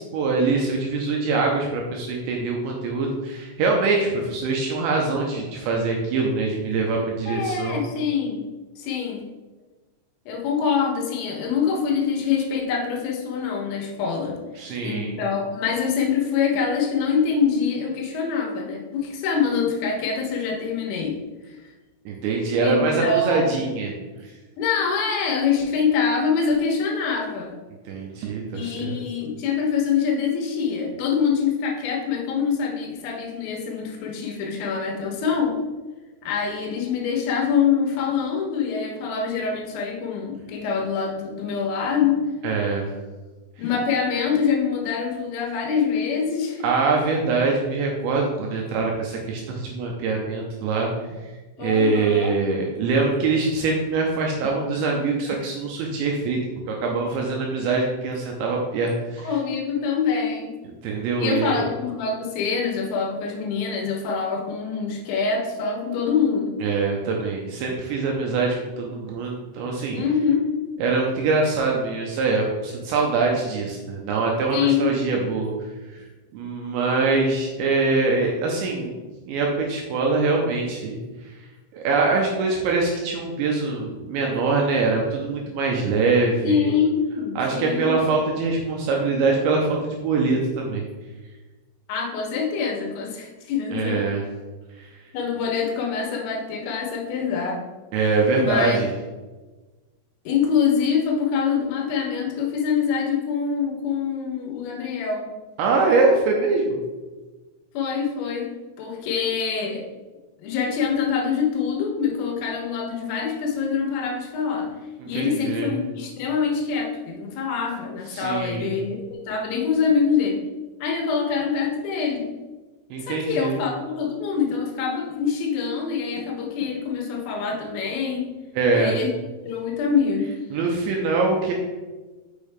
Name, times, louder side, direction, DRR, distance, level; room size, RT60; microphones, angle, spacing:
voice 1, 0.0-7.8 14.6-15.2 22.1-23.9 24.2-24.3 27.9-29.0 42.4-42.9 46.6-50.9 51.6-56.4 56.7-59.3 60.8-61.6 66.6-70.0 70.8-75.5 76.3-79.0 79.3-81.0 81.7-86.7 87.4-90.8 93.7-94.2 94.8-94.9 97.9-98.9 105.6-106.8 115.0-115.7 118.1-118.7 122.9-123.6 128.6-129.0 130.5-131.5, right 3 dB, 85° right, 0 dB, 2.7 m, -23 dB
voice 2, 7.3-8.4 8.8-9.3 10.3-14.4 14.8-21.2 21.5-21.6 22.6-23.5 24.6-27.6 28.5-35.6 36.2-42.2 43.6-46.6 51.6-52.4 59.2-60.6 61.2-66.6 69.9-70.5 74.5-74.9 86.4-88.0 91.9-94.0 95.1-97.6 98.3-98.8 100.3-105.3 107.8-108.5 108.8-109.9 110.4-114.7 115.1-120.4 120.8-122.3 123.1-128.3 128.7-129.1 129.4-130.3, left 6 dB, 80° left, 1 dB, 3.6 m, -25 dB
6.7 x 6.3 x 3.4 m, 1.2 s
omnidirectional pair, 5.9 m